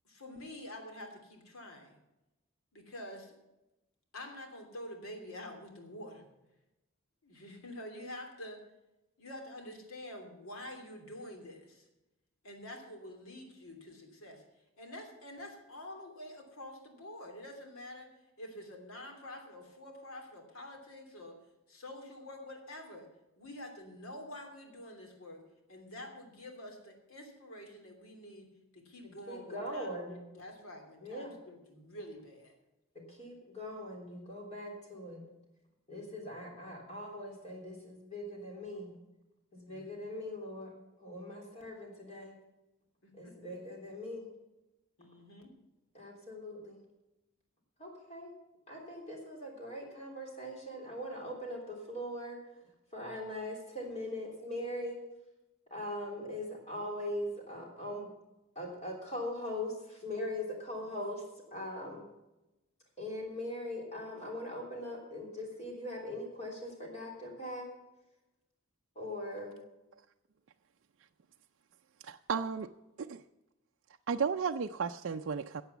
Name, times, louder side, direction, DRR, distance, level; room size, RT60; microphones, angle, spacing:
voice 1, 0.0-2.0 2.7-3.3 4.1-6.2 7.2-8.6 9.2-11.9 12.4-14.4 14.8-18.1 18.4-21.4 21.7-23.1 23.4-25.4 25.7-32.5 35.9-36.3 39.7-40.0 43.0-43.9 45.0-45.5, left 1 dB, 80° left, 3 dB, 3.0 m, -47 dB
voice 2, 29.3-30.1 31.0-31.3 33.1-35.2 35.9-38.9 39.5-40.7 41.0-42.4 43.1-44.3 45.9-46.8 47.8-48.3 48.7-52.4 52.9-55.0 55.7-58.1 58.5-61.2 61.5-62.1 63.0-67.7 68.9-69.6, left 1 dB, 30° left, -1 dB, 3.3 m, -41 dB
voice 3, 72.0-72.7 73.0-73.2 74.1-75.6, right 6 dB, 60° right, 5 dB, 0.4 m, -34 dB
14.0 x 8.1 x 6.9 m, 0.97 s
head